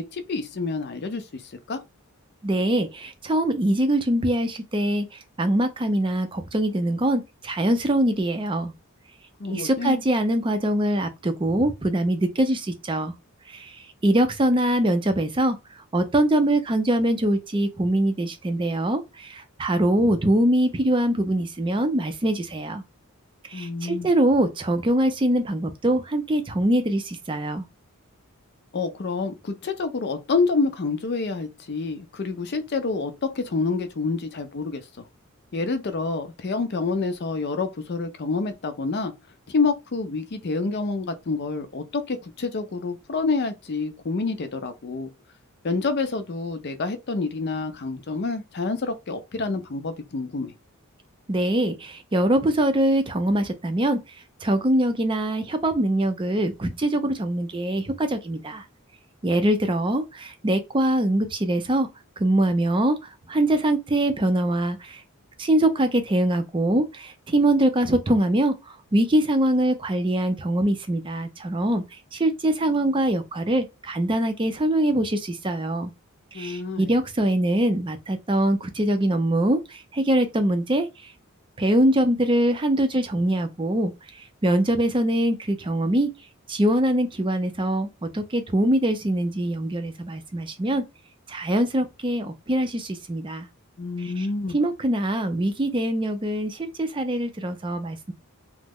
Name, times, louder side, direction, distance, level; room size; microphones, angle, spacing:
voice 1, 0.0-1.4 1.7-1.8 9.4-10.0 23.5-24.1 28.7-34.8 35.5-39.1 39.5-45.1 45.6-50.5 76.3-76.9 93.8-94.6, left 4 dB, 50° left, 0.5 m, -28 dB
voice 2, 2.4-8.7 9.5-13.1 13.5-22.8 23.5-27.7 51.3-54.0 54.4-58.6 59.2-61.9 62.2-65.0 65.4-71.8 72.1-75.9 76.3-81.1 81.6-86.1 86.5-90.8 91.3-93.5 94.0-98.1, right 1 dB, 25° right, 0.4 m, -23 dB
3.0 x 2.0 x 3.5 m
head